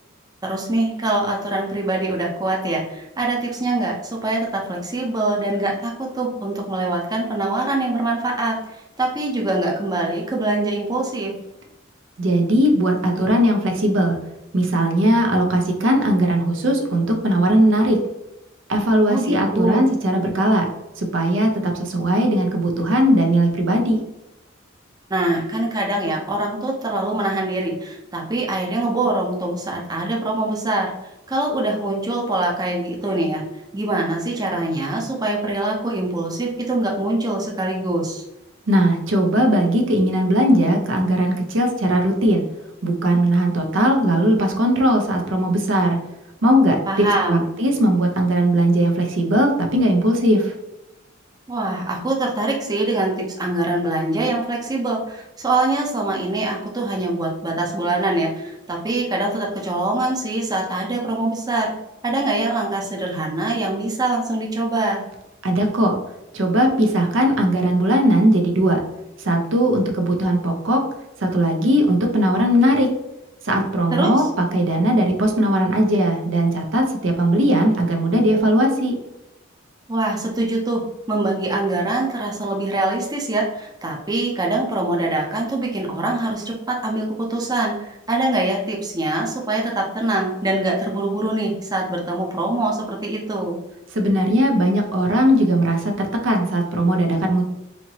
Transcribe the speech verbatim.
Terus nih, kalau aturan pribadi udah kuat ya, ada tipsnya nggak supaya tetap fleksibel dan nggak takut tuh untuk melewatkan penawaran yang bermanfaat, tapi juga nggak kembali ke belanja impulsif? Jadi, buat aturan yang fleksibel. Misalnya, alokasikan anggaran khusus untuk penawaran menarik. Oh Evaluasi gitu. aturan secara berkala, supaya tetap sesuai dengan kebutuhan dan nilai pribadi. Nah, kan kadang ya orang tuh terlalu menahan diri, tapi akhirnya ngeborong tuh saat ada promo besar. Kalau udah muncul pola kayak gitu nih ya, gimana sih caranya supaya perilaku impulsif itu nggak muncul sekaligus? Nah, coba bagi keinginan belanja ke anggaran kecil secara rutin, bukan menahan total lalu lepas kontrol saat promo besar. Mau nggak tips Paham? praktis membuat anggaran belanja yang fleksibel tapi nggak impulsif? Wah, aku tertarik sih dengan tips anggaran belanja yang fleksibel. Soalnya selama ini aku tuh hanya buat batas bulanan ya, tapi kadang tetap kecolongan sih saat ada promo besar. Ada nggak ya langkah sederhana yang bisa langsung dicoba? Ada kok. Coba pisahkan anggaran bulanan jadi dua. Satu untuk kebutuhan pokok, satu lagi untuk penawaran menarik. Saat promo, Terus? pakai dana dari pos penawaran aja dan catat setiap pembelian agar mudah dievaluasi. Wah, setuju tuh. Membagi anggaran terasa lebih realistis ya. Tapi kadang promo dadakan tuh bikin orang harus cepat ambil keputusan. Ada nggak ya tipsnya supaya tetap tenang dan nggak terburu-buru nih saat bertemu promo seperti itu? Sebenarnya banyak orang juga merasa tertekan saat promo dadakan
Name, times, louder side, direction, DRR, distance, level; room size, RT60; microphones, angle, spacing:
voice 1, 0.4-11.3 19.1-19.8 25.1-33.4 33.7-38.2 46.9-47.5 51.5-61.7 62.0-65.0 73.9-74.1 79.9-80.8 81.1-87.0 87.3-93.6, right 2 dB, 20° right, -1 dB, 0.6 m, -24 dB
voice 2, 12.2-14.2 14.5-18.0 18.7-20.6 21.0-24.0 38.7-42.4 42.8-46.0 46.4-50.5 65.4-66.0 66.3-68.8 69.2-70.8 71.2-72.9 73.4-78.9 93.9-97.4, right 1 dB, 65° right, 3 dB, 0.7 m, -19 dB
4.4 x 2.8 x 2.8 m, 0.91 s
head